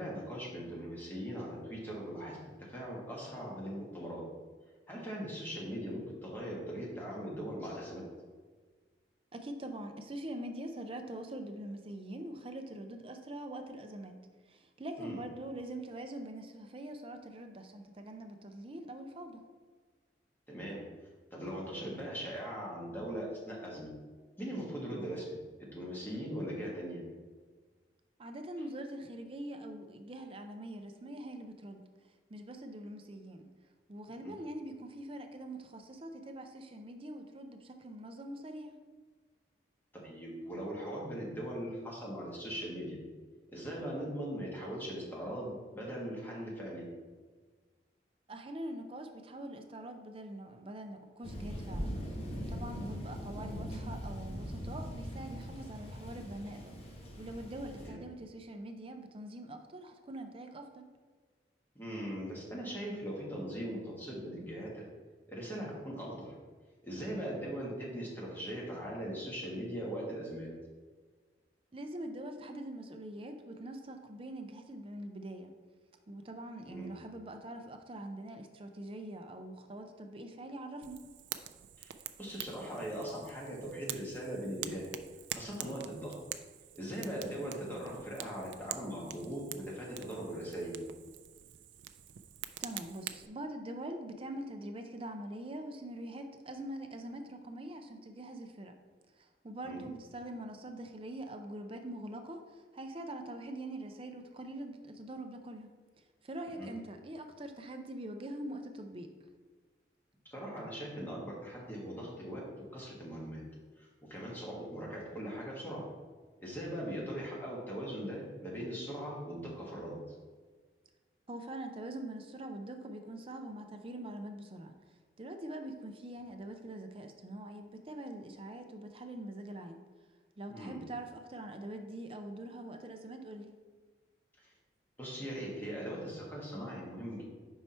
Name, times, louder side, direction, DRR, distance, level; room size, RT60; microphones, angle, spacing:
voice 1, 0.0-2.4 2.7-4.2 4.9-8.0 15.0-15.2 20.5-20.8 21.3-23.9 24.4-27.0 34.2-34.4 39.9-43.0 43.5-46.8 57.8-58.0 61.7-64.7 65.3-66.3 66.8-70.5 76.7-76.9 81.8-84.8 85.3-86.2 86.7-90.7 99.6-99.9 106.5-106.7 110.2-113.4 113.8-115.8 116.4-120.0 130.5-130.8 135.0-137.2, equal, 10° left, -4 dB, 1.4 m, -40 dB
voice 2, 9.3-14.2 14.5-19.4 28.2-31.8 32.3-33.5 33.9-38.8 48.3-56.8 57.2-60.9 71.7-75.5 76.1-81.0 92.6-98.7 99.2-105.7 106.2-109.1 121.3-124.7 125.2-129.8 130.4-133.6, right 1 dB, 30° right, 6 dB, 0.5 m, -44 dB
Thunder, 51.2-57.9, equal, 35° left, 1.0 m, -41 dB
Fire, 80.8-93.3, right 11 dB, 85° right, 0.3 m, -46 dB
5.6 x 4.7 x 4.2 m, 1.4 s
head